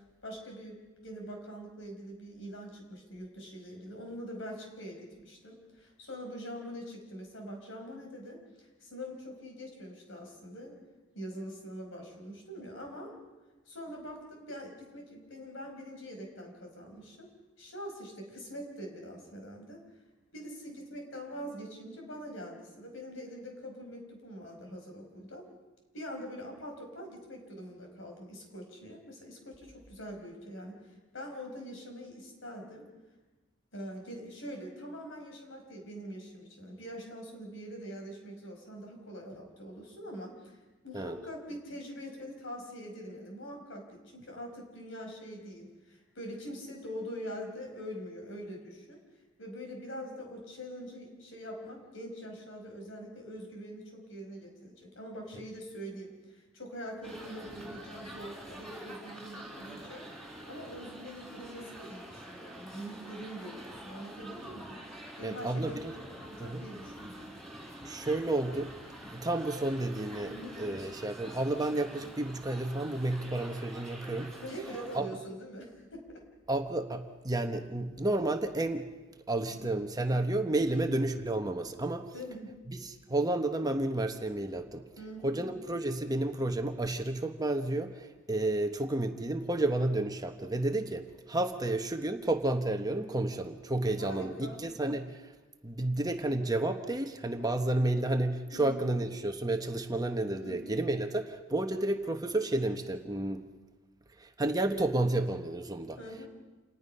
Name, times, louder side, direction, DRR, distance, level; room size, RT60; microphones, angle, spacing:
voice 1, 0.2-10.8 11.1-13.1 13.7-17.3 17.6-19.8 20.3-25.5 25.9-32.9 33.7-40.6 40.8-49.0 49.4-60.0 60.4-64.8 65.2-65.7 65.9-67.3 70.2-70.6 74.4-76.2 79.3-79.7 80.7-80.9 82.1-82.5 85.0-85.4 94.0-94.6 98.5-98.9 100.4-100.7 106.0-106.3, equal, 70° left, 2 dB, 5.1 m, -44 dB
Shanghai Street, 57.0-75.0, right 1 dB, ahead, 4.4 m, -47 dB
voice 2, 65.2-65.9 66.4-66.6 67.8-68.7 69.1-74.3 74.9-75.1 76.5-78.9 79.3-82.1 82.7-84.8 85.2-95.3 95.6-103.4 104.2-106.0, right 2 dB, 20° right, 6 dB, 1.1 m, -31 dB
28.0 x 19.5 x 5.6 m, 1.2 s
head